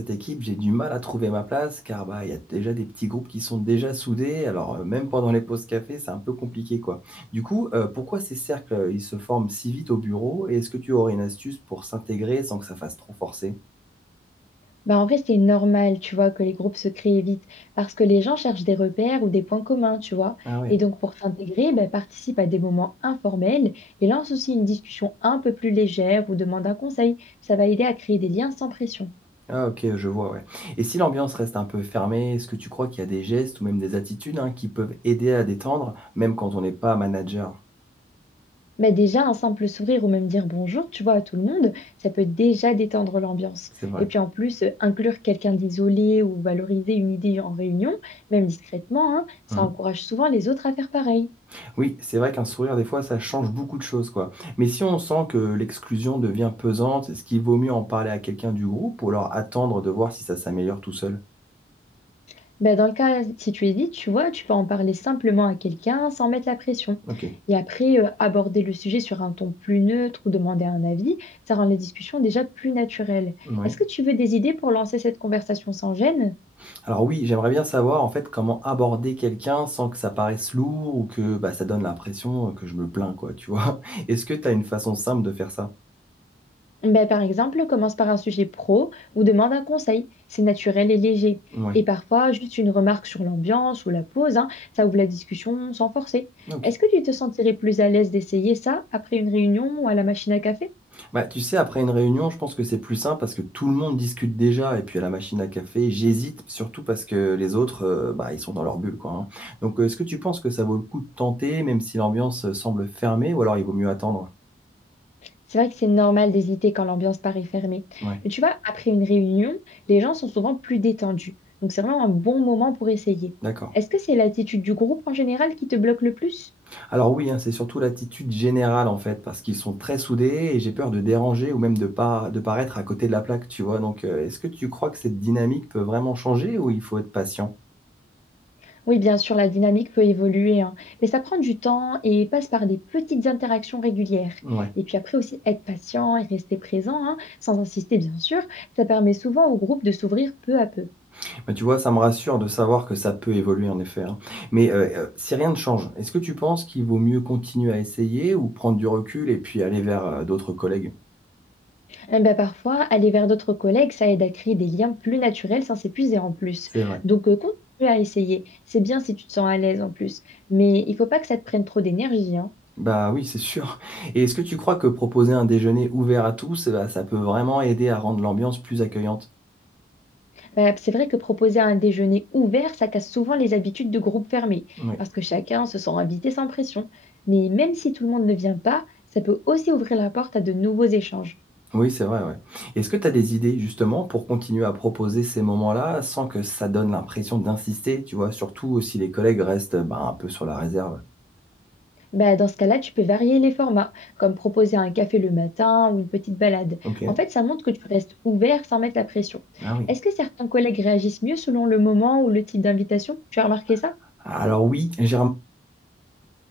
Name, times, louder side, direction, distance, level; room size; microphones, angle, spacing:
voice 1, 0.0-12.9 13.2-13.5 20.5-20.7 29.5-37.6 43.8-44.0 49.5-49.7 51.5-61.2 67.1-67.3 73.5-73.7 76.6-85.7 91.5-91.7 96.5-96.6 101.0-114.3 118.0-118.2 123.4-123.7 126.7-137.5 144.4-144.7 151.1-160.9 166.7-167.0 172.8-179.2 184.8-185.0 191.7-201.0 206.8-207.2 209.6-209.9 214.2-215.3, right 1 dB, 10° right, 0.8 m, -24 dB
voice 2, 14.9-20.3 20.7-27.1 27.5-29.1 38.8-43.7 44.0-49.2 49.6-51.3 62.6-73.3 73.6-76.3 86.8-90.0 90.3-91.4 91.7-96.2 96.6-100.6 115.5-121.3 121.6-123.3 123.7-126.5 138.9-144.4 144.9-150.9 161.9-167.5 167.8-168.4 168.7-170.2 170.5-172.5 180.5-184.6 185.0-186.9 187.3-188.8 189.2-191.3 202.1-206.8 207.2-213.9, left 3 dB, 40° left, 0.4 m, -22 dB
4.1 x 3.0 x 3.2 m
head